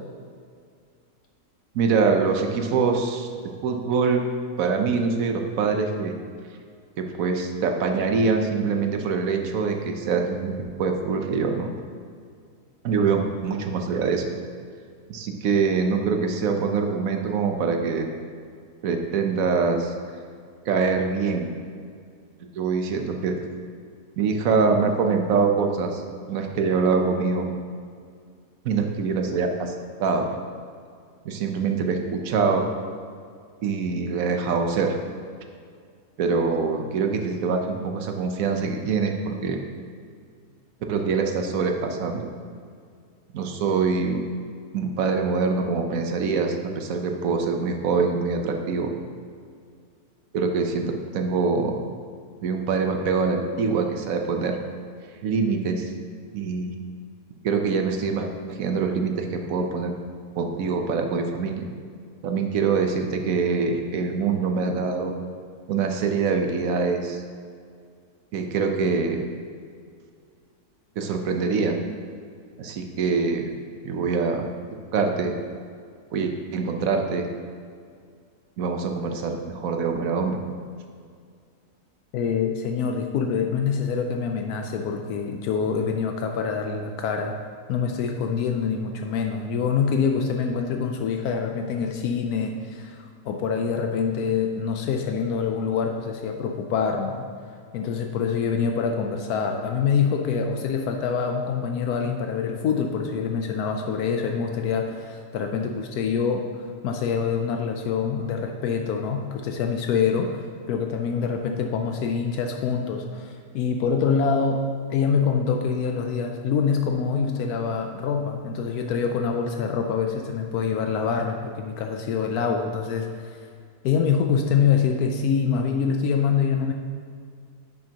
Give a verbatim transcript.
Mira, los equipos de fútbol para mí no soy de los padres que, que pues te apañarían simplemente por el hecho de que seas el mismo equipo de fútbol que yo, ¿no? Yo veo mucho más allá de eso. Así que no creo que sea un buen argumento como para que pretendas caer bien. Yo te voy diciendo que mi hija me ha comentado cosas, no es que haya hablado conmigo y no es que yo las haya aceptado. Yo simplemente la he escuchado y la he dejado ser. Pero quiero que te bajes un poco esa confianza que tienes porque yo creo que ya la estás sobrepasando. No soy un padre moderno como pensarías, a pesar que puedo ser muy joven y muy atractivo. Creo que siento que tengo soy un padre más pegado a la antigua que sabe poner límites y creo que ya me estoy imaginando los límites que puedo poner contigo para con mi familia. También quiero decirte que el mundo me ha dado una serie de habilidades que creo que te sorprenderían. Así que yo voy a buscarte, voy a encontrarte y vamos a conversar mejor de hombre a hombre. Eh, señor, disculpe, no es necesario que me amenace porque yo he venido acá para darle la cara. No me estoy escondiendo, ni mucho menos. Yo no quería que usted me encuentre con su hija de repente en el cine o por ahí de repente, no sé, saliendo de algún lugar, pues se iba a preocupar, ¿no? Entonces por eso yo he venido para conversar. A mí me dijo que a usted le faltaba un compañero, alguien para ver el fútbol, por eso yo le mencionaba sobre eso. A mí me gustaría de repente que usted y yo, más allá de una relación de respeto, ¿no? Que usted sea mi suegro, pero que también de repente podamos ser hinchas juntos. Y por otro lado, ella me contó que hoy día, los días lunes como hoy, usted lava ropa. Entonces yo traigo con una bolsa de ropa a ver si usted me puede llevar a lavar, porque en mi casa ha sido el agua. Entonces ella me dijo que usted me iba a decir que sí, más bien yo le estoy llamando y ella no me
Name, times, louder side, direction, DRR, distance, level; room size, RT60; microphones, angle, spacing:
voice 1, 1.7-3.3 3.6-4.3 4.6-6.1 7.0-11.7 12.8-14.3 15.1-18.1 18.8-19.9 20.7-21.5 22.6-23.4 24.2-26.0 26.3-27.5 28.6-29.7 30.0-30.3 31.2-32.7 33.6-35.0 36.2-39.6 40.9-42.3 43.3-44.2 44.7-48.9 50.3-51.8 52.4-54.6 55.2-55.9 56.3-56.7 57.4-59.9 60.4-61.6 62.2-65.1 65.7-67.2 68.3-69.2 71.0-71.8 72.6-73.5 73.8-74.5 74.9-75.4 76.1-77.3 78.6-80.4, right 5 dB, 65° right, 4 dB, 1.1 m, -24 dB
voice 2, 82.1-87.3 87.7-97.3 97.7-114.6 114.9-123.4 123.8-126.7, left 6 dB, 75° left, 4 dB, 1.1 m, -25 dB
10.5 x 6.4 x 2.9 m, 2.2 s
omnidirectional pair, 1.6 m